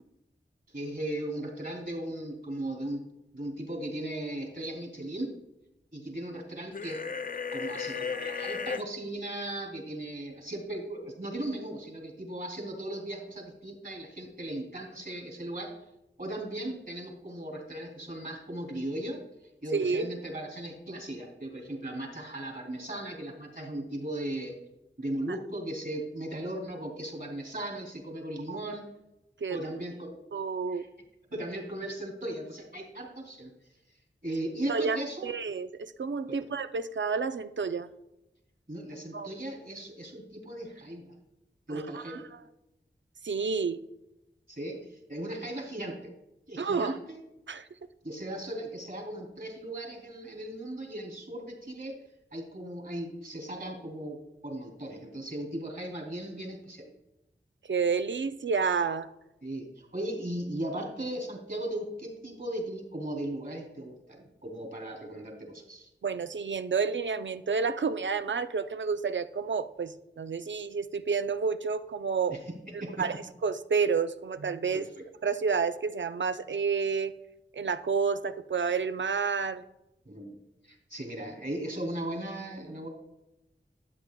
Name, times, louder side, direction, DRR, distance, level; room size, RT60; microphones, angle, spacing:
voice 1, 0.7-3.1 3.3-5.4 5.9-7.1 7.5-15.7 16.2-19.2 19.6-24.6 25.0-28.8 29.5-30.2 30.7-30.9 31.3-33.5 34.2-35.3 36.3-36.4 38.7-41.1 41.7-42.3 44.5-46.1 46.5-47.2 48.0-51.9 52.3-54.2 54.4-56.9 59.4-65.9 72.3-72.4 72.8-73.1 74.7-74.8 80.0-80.3 80.6-82.9, right 1 dB, 50° right, -1 dB, 3.1 m, -37 dB
sound 1, 6.7-8.8, left 5 dB, 45° left, 0.5 m, -34 dB
voice 2, 19.7-20.1 25.3-25.4 28.5-28.6 29.4-29.6 30.3-30.8 34.7-37.9 39.1-39.3 41.7-42.2 43.2-43.8 46.6-47.0 47.5-47.7 57.7-59.1 66.0-72.4 73.0-74.9 75.2-77.1 77.5-79.6, right 5 dB, 70° right, 11 dB, 0.5 m, -30 dB
12.0 x 8.0 x 2.2 m, 0.91 s
wide cardioid pair, 40°, 20 cm